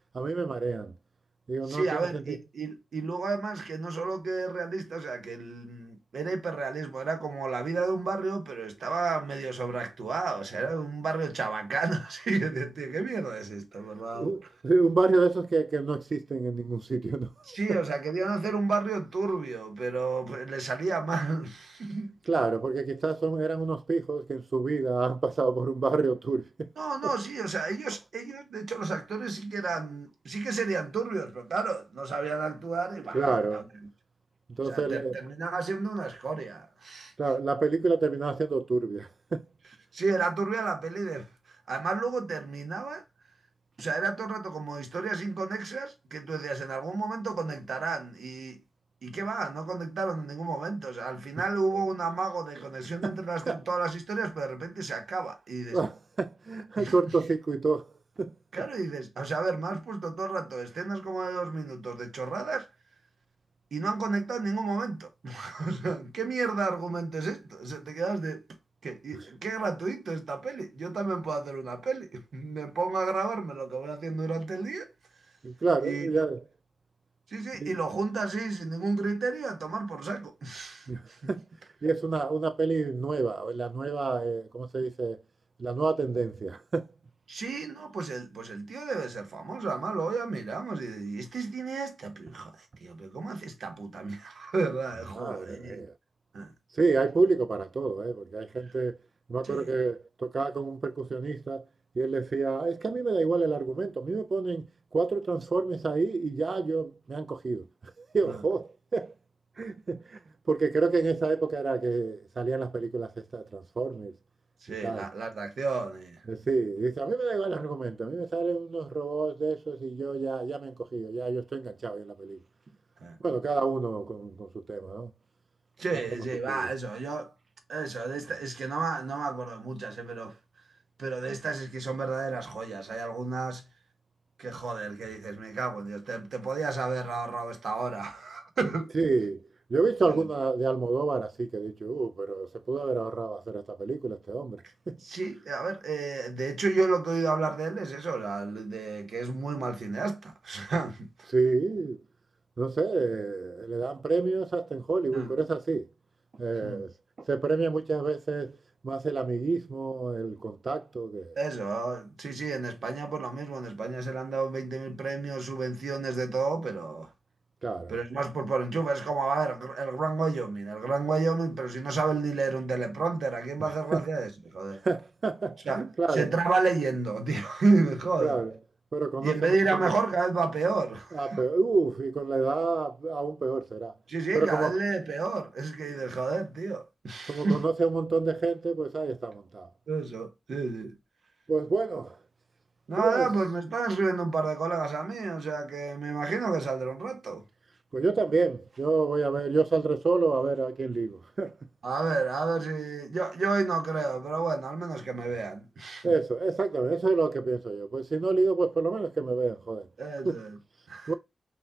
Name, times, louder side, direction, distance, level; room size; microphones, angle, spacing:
voice 1, 0.1-0.9 1.5-1.9 2.1-2.3 14.1-17.3 22.3-26.7 27.0-27.1 33.1-33.6 34.6-35.2 37.2-39.5 53.0-53.2 53.5-53.6 55.7-57.9 58.2-58.3 75.4-76.4 77.6-77.8 80.9-81.0 81.3-81.4 81.8-85.2 85.6-86.9 95.2-95.9 96.7-99.0 99.3-101.6 102.0-104.7 104.9-107.6 108.1-109.1 109.6-110.2 110.5-114.1 114.8-115.1 116.3-122.4 123.2-125.1 126.5-126.7 138.9-139.4 139.7-145.0 151.3-152.0 152.6-155.9 156.4-156.9 157.2-158.6 158.8-161.4 167.6-168.0 173.9-174.0 174.8-176.3 178.2-178.5 178.9-179.3 181.1-183.9 184.3-184.7 187.3-189.7 191.5-192.2 193.0-193.3 197.9-201.5 206.0-209.9 210.2-210.4 211.1-211.2, right 4 dB, 50° right, 0.3 m, -28 dB
voice 2, 1.7-14.3 17.5-22.2 26.8-33.7 34.7-37.1 39.9-41.3 41.7-43.0 43.8-48.6 49.0-55.8 56.8-57.0 58.5-62.7 63.7-68.4 68.8-74.9 75.8-76.1 77.3-81.2 87.3-92.5 92.8-95.8 96.3-96.5 99.4-99.7 108.2-108.4 114.6-116.2 123.0-123.2 125.8-127.3 127.7-130.4 131.0-133.7 134.4-138.9 140.1-140.2 145.0-151.3 155.1-155.4 156.6-156.8 161.3-167.1 167.9-174.8 175.6-175.8 176.1-178.4 179.2-181.4 184.1-187.7 189.9-190.9 192.9-197.4 201.8-206.1 210.0-210.6 210.9-211.1, right 4 dB, 75° right, 0.9 m, -31 dB
5.7 x 2.3 x 2.6 m
wide cardioid pair, 145°, 0 cm